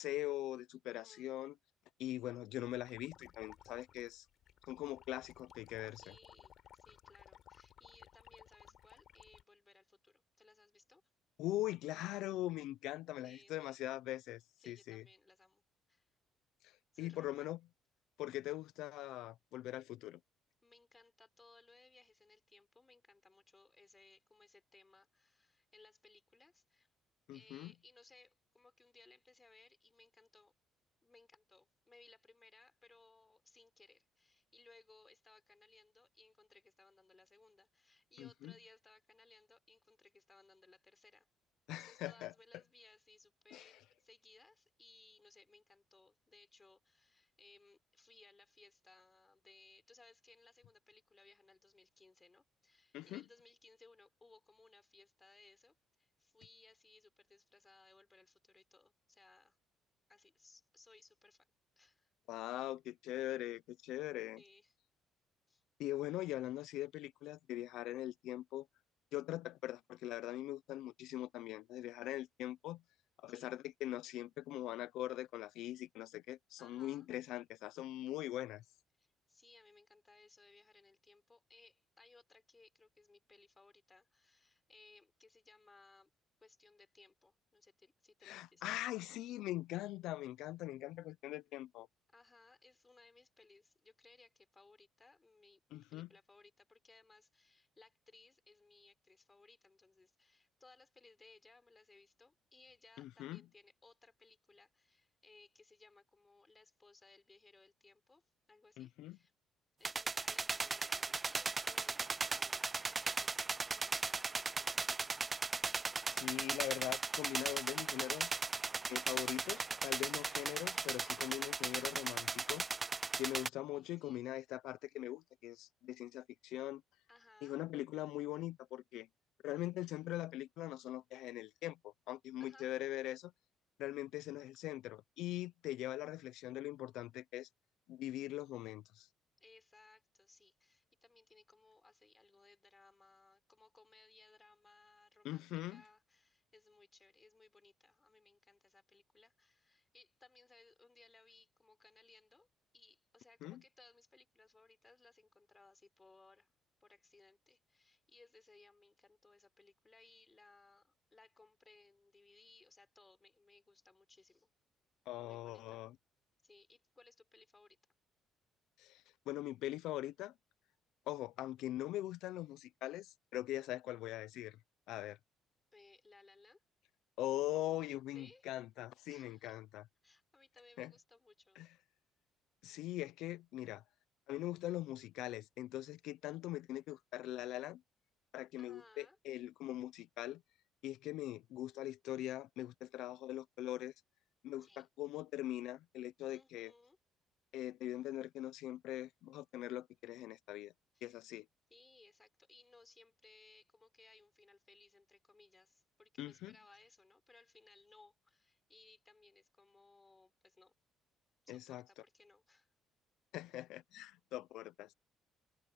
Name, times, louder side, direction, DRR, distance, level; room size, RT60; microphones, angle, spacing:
voice 1, 0.0-1.5 2.0-4.3 4.7-6.1 11.4-15.0 16.6-16.7 17.0-17.6 18.2-20.2 27.3-27.7 38.2-38.5 41.7-42.3 43.5-43.7 52.9-53.2 62.3-64.4 65.8-68.7 69.1-72.8 73.2-78.6 88.2-91.9 95.7-96.1 103.0-103.4 108.8-109.2 116.1-118.3 118.9-122.6 123.2-126.8 127.4-129.1 129.4-133.3 133.8-137.5 137.9-139.1 145.2-145.8 153.4-153.6 165.1-166.0 168.8-170.3 171.1-174.6 174.9-175.2 177.2-179.8 180.8-180.9 181.6-181.7 182.6-183.8 184.3-187.8 188.3-190.4 190.8-193.9 194.4-196.7 197.5-200.7 201.0-201.5 206.2-206.6 211.5-211.8 213.3-214.9, left 15 dB, 85° left, 0.6 m, -42 dB
voice 2, 0.9-1.3 5.9-11.0 13.2-13.8 14.6-15.6 15.9-16.1 16.9-17.5 20.6-26.9 27.3-30.5 31.0-41.3 41.7-59.6 60.1-61.5 61.8-62.1 64.4-64.7 65.5-65.6 73.3-73.5 76.6-77.1 79.0-86.1 86.4-88.8 92.1-108.2 108.5-109.3 109.8-115.4 123.7-124.4 127.1-127.6 132.4-132.7 139.4-152.5 152.7-156.5 156.8-164.5 165.1-165.9 166.4-167.8 175.7-176.6 178.1-178.5 179.1-179.6 180.0-181.7 188.6-189.2 194.6-194.9 196.3-197.0 200.9-201.2 201.7-210.7 211.4-212.7, left 3 dB, 20° left, 4.9 m, -64 dB
sound 1, 2.7-9.4, left 10 dB, 60° left, 4.2 m, -60 dB
sound 2, 109.8-123.5, right 4 dB, 25° right, 0.4 m, -38 dB
open air
cardioid pair, 115°, 0 cm